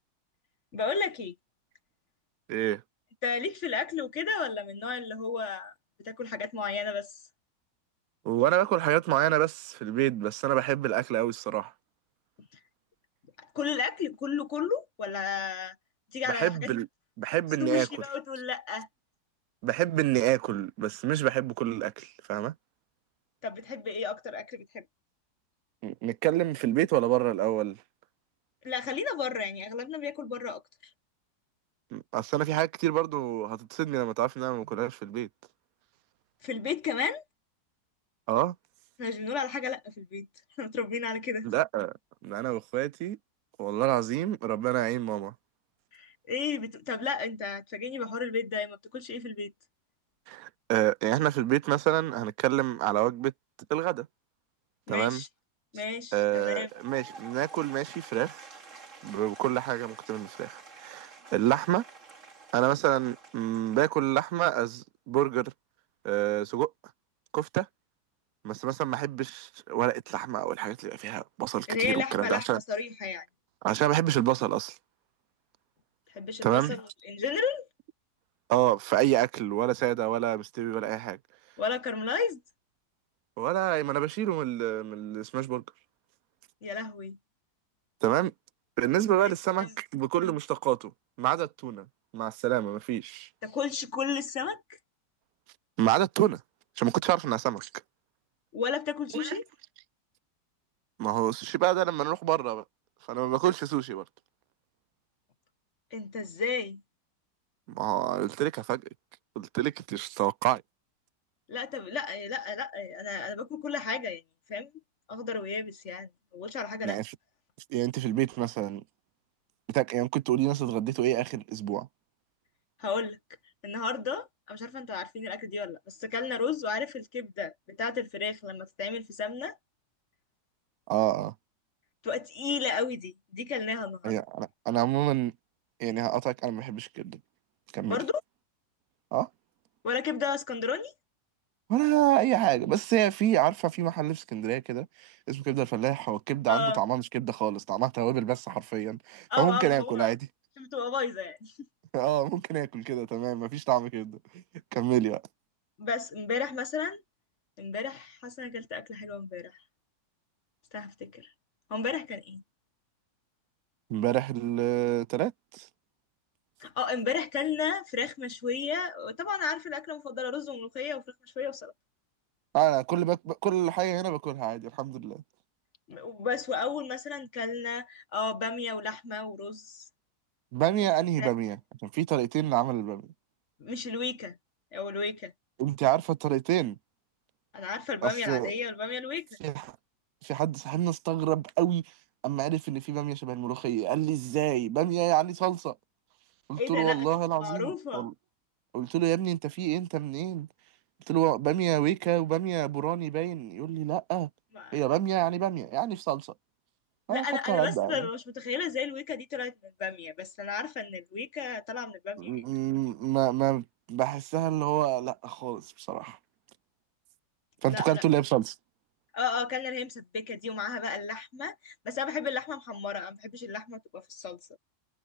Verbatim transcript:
بقولك ايه؟ ايه. انت ليك في الاكل وكده ولا من النوع اللي هو بتاكل حاجات معينة بس؟ وانا باكل حاجات معينه بس في البيت، بس انا بحب الاكل قوي الصراحه. كل الاكل كله كله ولا تيجي على بحب حاجات؟ ال... بحب اني سوشي اكل. بقى وتقول لا؟ بحب اني اكل بس مش بحب كل الاكل، فاهمه؟ طب بتحب ايه اكتر اكل بتحب؟ ن- نتكلم في البيت ولا بره الاول؟ لا، خلينا بره، يعني اغلبنا بياكل بره اكتر. اصل انا في حاجات كتير برضو هتتصدمي لما تعرفي ان انا ما باكلهاش في البيت. في البيت كمان؟ اه. احنا مش بنقول على حاجة لا في البيت، احنا متربيين على كده. لا، ده انا واخواتي، والله العظيم ربنا يعين ماما. ايه بت... طب لا، انت هتفاجئني بحوار البيت ده، ما بتاكلش ايه في البيت؟ آه يعني احنا في البيت مثلا هنتكلم على وجبه الغداء. تمام. ماشي. ماشي آه تمام. ماشي، ناكل ماشي فراخ بكل حاجه ممكن تعمل من الفراخ. اللحمه، انا مثلا مم، باكل لحمه از برجر، آه سجق، كفته. بس مثلا ما احبش ورقه لحمه او الحاجات اللي بيبقى فيها بصل اللي هي كتير والكلام لحمة ده، لحمة عشان صريحة يعني؟ عشان ما بحبش البصل اصلا. تحبش البصل تمام. ان جنرال؟ اه، في اي اكل، ولا ساده ولا مستوي ولا اي حاجه. ولا كارملايزد؟ ولا ما انا بشيله من ال- من السماش برجر. يا لهوي. تمام. بالنسبه بقى للسمك بكل مشتقاته ما عدا التونه، مع السلامه مفيش. تاكلش كل السمك؟ ما عدا التونه، عشان ما كنتش عارف انها سمك. ولا بتاكل سوشي؟ ما هو السوشي بقى ده لما نروح بره بقى، فانا ما باكلش سوشي برضه. انت ازاي؟ ما هو قلت لك هفاجئك، قلت لك انت مش تتوقعي. لا طب لا لا لا، انا انا باكل كل حاجه يعني، فاهم؟ اخضر ويابس يعني، ما بقولش على حاجه لا. يعني في... يعني انت في البيت مثلا بتاك... يعني ممكن تقولي مثلا اتغديتوا ايه اخر اسبوع؟ هقول لك النهارده، انا مش عارفه انتوا عارفين الاكل دي ولا لا، بس اكلنا رز، وعارف الكبده بتاعه الفراخ لما تتعمل في سمنه اه اه. تبقى تقيله قوي، دي دي كلناها هي النهارده. انا انا عموما يعني هقطعك، انا ما بحبش الكبده. كملي. برضو؟ اه. ولا كبده اسكندراني؟ ولا اي حاجه، بس هي في، عارفه في محل في اسكندريه كده اسمه كبده الفلاح، هو الكبده عنده اه. طعمها مش كبده خالص، طعمها توابل بس حرفيا. اه، ما فممكن هو اكل عادي. بتبقى بايظه يعني. اه ممكن اكل كده تمام، مفيش طعم كبده. كملي بقى. بس امبارح مثلا، امبارح حاسه انا اكلت اكله حلوه امبارح، بس هفتكر. هو امبارح كان ايه؟ امبارح التلات. اه، امبارح كلنا فراخ مشوية. طبعا عارف الأكلة المفضلة، رز وملوخية وفراخ مشوية وسلطة. انا كل بك... كل حاجه هنا باكلها عادي الحمد لله. بس وأول مثلا كلنا اه بامية ولحمة ورز. باميه انهي باميه؟ عشان في طريقتين لعمل الباميه. مش الويكا، أو الويكا. انت عارفه الطريقتين؟ أنا عارفة البامية اصل العادية والبامية الويكا. في في حد صاحبنا استغرب قوي اما عرف ان في باميه شبه الملوخيه، قال لي ازاي باميه يعني صلصه؟ ايه قلت له ده؟ لا دي والله العظيم معروفة. وال... قلت له يا ابني انت في ايه، انت منين؟ قلت له باميه ويكا وباميه بوراني باين، يقول لي لا، ما... هي باميه يعني باميه يعني في صلصه. لا انا أنا خدته أنا على قد بس عقلي. مش متخيلة ازاي الويكا دي طلعت من البامية، بس أنا عارفة إن الويكا طالعة من البامية. م- ما ما بحسها اللي هو لا خالص بصراحه. فانتوا لا لا. كلتوا اللي هي بصلصه؟ اه اه، كلنا اللي هي مسبكة دي ومعاها بقى اللحمة. بس أنا بحب اللحمة محمرة، أنا ما بحبش اللحمة تبقى في الصلصة.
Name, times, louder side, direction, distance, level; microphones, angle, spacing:
voice 1, 0.7-1.3 3.2-5.7 6.0-7.1 12.4-12.5 13.4-15.7 16.1-16.6 17.6-18.9 23.4-24.8 28.6-30.6 36.4-37.2 39.0-40.3 40.6-41.5 45.9-49.5 54.9-55.3 55.7-56.7 71.7-73.3 76.1-77.7 81.6-82.4 86.6-87.2 89.2-89.3 89.6-89.7 93.4-94.6 98.5-99.4 105.9-106.8 111.5-114.2 114.5-114.7 115.1-117.0 122.8-123.2 123.6-129.6 132.0-134.1 137.9-138.2 139.8-140.9 146.5-146.8 149.3-150.1 150.6-151.5 155.8-157.0 157.6-159.5 160.7-161.3 161.7-162.4 166.6-171.0 171.4-171.7 175.9-179.8 181.2-181.3 183.6-184.4 184.7-185.3 187.5-189.3 196.6-197.1 197.4-198.1 204.5-204.8 207.1-212.4 217.6-218.0 219.1-224.4, left 5 dB, 40° left, 1.4 m, -33 dB
voice 2, 2.5-2.8 8.3-11.7 16.3-16.9 17.2-17.9 19.6-22.5 25.8-27.8 31.9-35.3 38.3-38.6 41.4-41.9 42.2-43.2 43.6-45.3 50.3-53.3 53.7-54.1 54.9-55.2 56.1-58.4 59.0-61.8 62.5-65.5 66.0-66.7 67.3-67.7 68.4-72.6 73.6-74.8 76.4-76.8 78.5-81.2 83.4-85.6 88.0-88.3 88.8-90.9 91.2-91.9 92.1-93.3 95.8-96.4 96.8-97.7 99.1-99.4 101.0-102.6 103.1-104.0 107.7-108.8 109.4-110.6 116.8-117.1 117.7-118.8 119.7-121.9 130.9-131.3 134.0-135.3 135.8-137.2 137.7-138.0 139.1-139.3 141.7-150.2 151.9-154.4 154.7-155.2 163.9-165.7 172.5-175.2 180.5-181.6 181.8-183.1 185.6-186.8 188.0-188.5 189.4-189.8 190.2-191.8 192.2-195.7 196.5-198.1 198.7-200.5 201.1-204.3 204.7-206.3 207.1-208.0 212.2-216.2 217.6-218.5, right 15 dB, 75° right, 0.8 m, -28 dB
Applause / Crowd, 56.5-64.7, right 4 dB, 40° right, 2.3 m, -50 dB
omnidirectional pair, 2.1 m